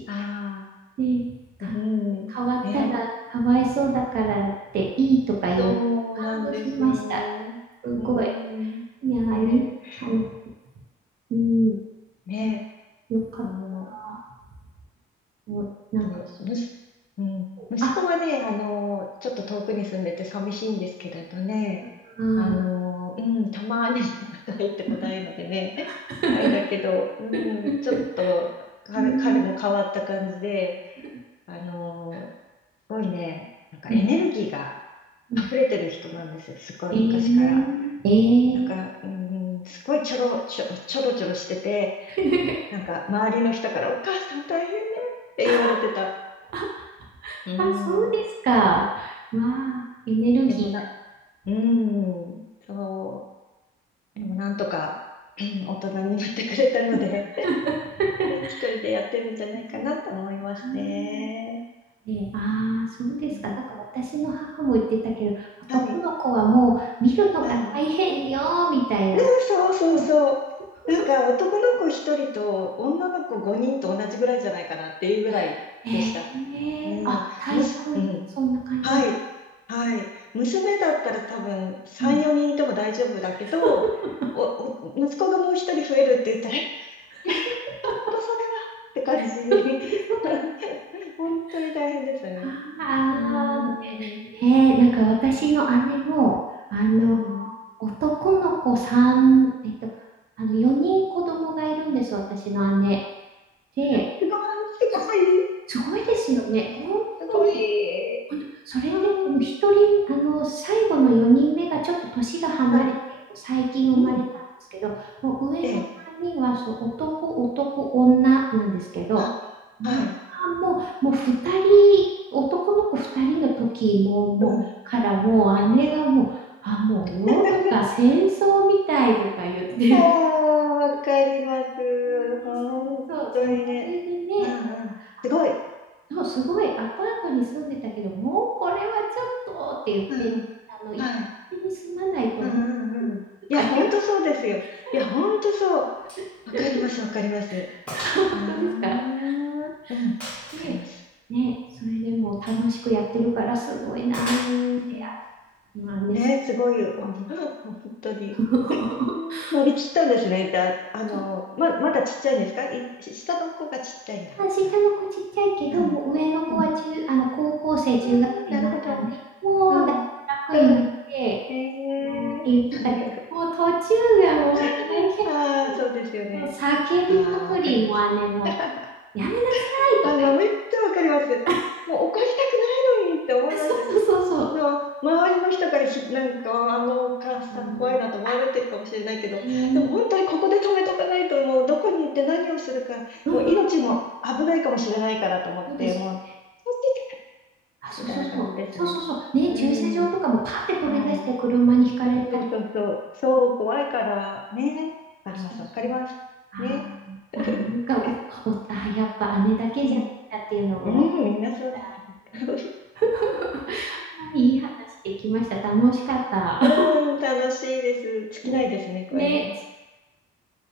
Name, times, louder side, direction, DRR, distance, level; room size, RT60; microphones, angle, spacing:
voice 1, 0.1-0.7 1.6-2.3 2.6-2.9 5.6-7.6 7.9-8.8 9.3-10.0 12.3-12.6 13.4-13.9 16.0-16.7 17.2-21.8 22.4-25.9 26.3-28.5 28.9-31.0 31.5-32.3 32.9-33.5 33.8-34.7 35.4-37.6 38.7-42.2 42.7-46.1 47.5-48.1 50.5-50.8 51.5-52.4 52.7-53.2 54.2-54.9 55.4-57.5 58.3-61.6 63.3-63.8 65.7-66.0 67.4-67.7 69.1-70.3 70.9-75.5 75.9-76.3 76.8-77.2 77.5-78.3 78.8-79.1 79.7-83.8 84.3-87.0 87.2-87.6 88.1-88.7 89.0-89.7 90.2-92.5 93.1-94.2 95.2-95.6 97.0-97.4 104.3-105.4 106.6-108.2 108.9-109.5 112.7-112.9 113.9-114.2 115.6-115.9 119.2-119.3 119.8-120.1 124.4-124.7 125.6-125.8 127.3-127.7 129.9-133.0 133.3-133.9 134.4-135.0 135.2-135.5 140.1-140.4 141.0-141.3 142.4-143.2 143.5-145.9 146.5-147.7 148.3-150.1 150.6-151.0 154.2-155.1 156.1-157.8 158.0-158.4 159.0-164.4 164.6-164.7 165.7-166.0 166.5-166.6 168.0-169.0 169.7-170.0 170.5-170.9 171.5-173.0 174.5-176.5 177.1-177.9 178.4-178.7 179.5-179.7 180.0-181.4 181.9-183.9 184.5-196.2 196.7-196.9 198.0-199.0 199.5-200.1 200.9-201.3 202.2-203.0 203.2-204.9 205.3-206.1 206.6-206.9 207.3-207.6 209.8-210.1 210.8-211.8 212.3-212.7 213.8-214.1 214.4-214.7 216.6-219.5, left 4 dB, 45° left, 2 dB, 0.4 m, -25 dB
voice 2, 2.3-5.8 6.2-7.2 7.8-8.3 9.0-9.7 10.0-10.3 11.3-11.8 13.1-13.5 13.8-14.2 15.5-15.6 15.9-16.1 17.8-17.9 22.2-22.6 25.8-26.5 27.3-28.0 28.9-29.6 33.9-34.0 35.3-35.5 36.9-38.8 42.2-42.6 45.4-45.7 46.5-46.7 47.2-50.7 54.2-54.4 57.4-58.7 59.7-59.9 60.5-61.2 62.1-65.5 65.7-69.2 69.6-70.0 75.9-78.0 78.4-79.0 82.0-82.2 83.6-83.9 87.1-87.4 87.8-87.9 89.5-89.6 90.1-90.2 91.5-91.7 92.4-96.4 96.7-97.5 97.8-99.7 100.4-103.0 103.8-104.0 105.7-107.1 107.3-107.6 108.3-108.4 108.7-112.9 113.4-114.4 114.7-115.8 116.1-119.2 119.8-120.0 120.3-122.1 122.3-124.5 124.9-130.0 132.1-134.7 136.1-140.3 140.7-141.0 141.6-142.6 143.6-143.8 144.9-145.0 146.5-146.8 147.5-147.6 147.9-149.3 150.5-150.7 151.3-151.5 151.8-154.3 155.0-155.1 155.7-156.2 158.5-159.5 164.4-165.1 165.4-169.1 169.4-169.9 170.5-170.8 171.1-171.4 172.0-172.8 173.3-175.2 175.6-175.8 176.3-178.5 179.1-180.3 181.5-181.6 183.9-184.5 187.5-187.9 188.3-188.4 189.4-189.9 193.3-193.9 195.7-196.0 197.8-198.4 198.8-202.2 205.3-205.9 206.5-206.9 207.4-210.0 210.5-211.0 211.7-211.9 212.3-212.4 213.0-214.7 215.0-216.8 218.4-218.7 219.1-219.6, right 3 dB, 50° right, 0 dB, 0.5 m, -22 dB
Gunshot gunfire, 146.1-146.3 146.6-146.7 147.2-147.3 147.9-148.3 148.6-149.5 150.2-150.7 152.4-152.7 154.1-154.9, equal, 5° left, 0.8 m, -35 dB
2.4 x 2.0 x 2.7 m, 1.1 s
cardioid pair, 90°, 20 cm